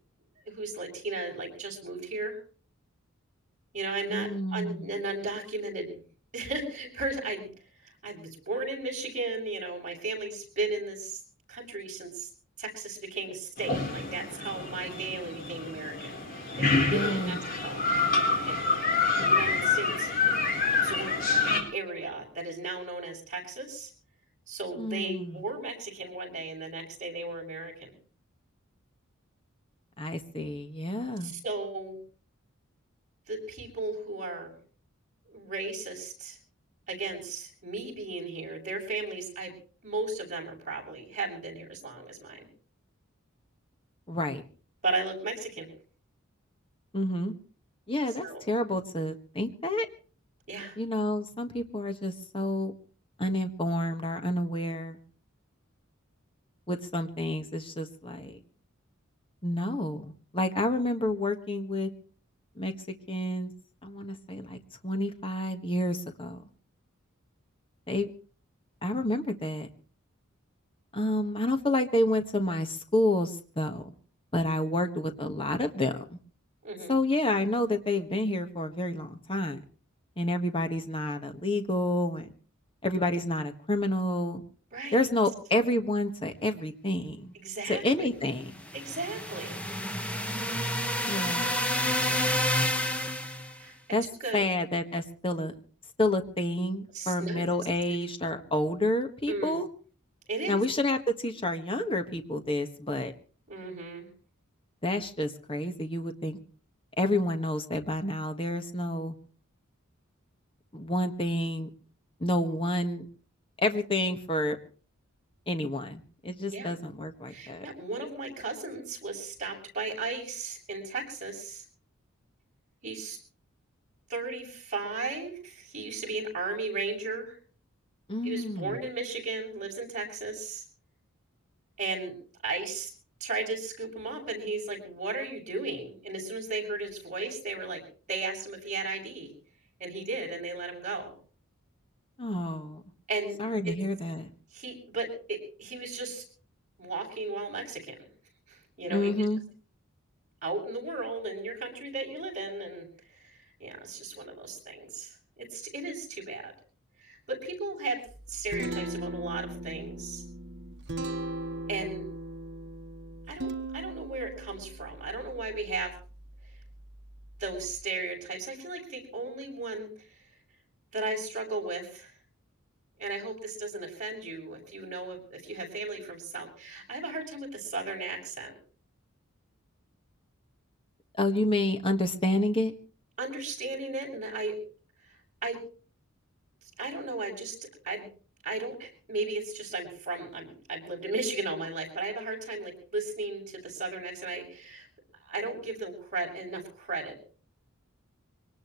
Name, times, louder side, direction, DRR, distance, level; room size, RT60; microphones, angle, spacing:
voice 1, 0.4-2.4 3.7-6.0 6.3-7.5 8.0-11.2 11.5-12.3 12.6-17.4 17.6-17.9 18.5-18.6 19.2-20.3 20.7-21.1 21.5-23.9 24.5-27.9 31.2-32.0 33.3-34.5 35.3-36.4 36.9-39.5 39.8-42.5 44.8-45.7 48.2-48.4 50.5-50.8 76.6-77.0 84.7-85.0 87.3-88.1 88.7-89.6 92.1-92.5 93.5-93.8 94.2-94.4 96.9-97.4 98.3-98.4 99.3-99.6 100.3-100.6 103.5-104.1 116.5-116.7 117.3-121.6 122.8-123.2 124.1-127.4 128.2-130.6 131.8-132.2 132.4-132.9 133.2-137.8 138.1-139.3 139.8-141.1 143.1-143.4 143.6-143.8 144.5-146.2 146.8-148.1 148.5-149.1 150.4-152.9 153.1-155.1 155.4-156.5 157.0-158.0 158.3-160.2 161.7-162.1 163.3-166.0 167.4-170.0 170.9-172.1 173.0-178.5 183.2-184.6 185.4-185.6 186.8-188.0 188.4-194.9 195.3-197.2, right 3 dB, 35° right, -2 dB, 7.2 m, -35 dB
voice 2, 4.1-4.9 16.9-17.4 24.8-25.4 30.0-31.3 44.1-44.4 46.9-47.3 47.9-49.9 50.8-52.7 53.2-55.0 56.7-58.4 59.4-61.9 62.5-63.5 63.8-66.4 67.9-68.1 68.8-69.7 70.9-73.9 74.3-76.2 76.9-79.6 80.2-82.3 82.8-84.4 84.9-87.3 87.7-88.5 91.1-91.5 93.9-94.0 94.3-95.5 96.0-99.7 100.5-103.1 104.8-106.4 107.0-109.1 110.7-111.7 112.2-113.1 113.6-114.6 115.5-117.7 128.1-128.8 142.2-142.8 143.4-144.3 148.9-149.4 181.2-182.7, left 1 dB, 25° left, 7 dB, 1.6 m, -29 dB
sound 1, 13.6-21.6, left 4 dB, 40° left, 4.1 m, -27 dB
sound 2, 88.6-93.5, equal, 5° left, 1.4 m, -29 dB
Guitar, 158.1-167.8, right 1 dB, 55° right, 1.5 m, -39 dB
24.0 x 19.0 x 3.2 m, 0.41 s
head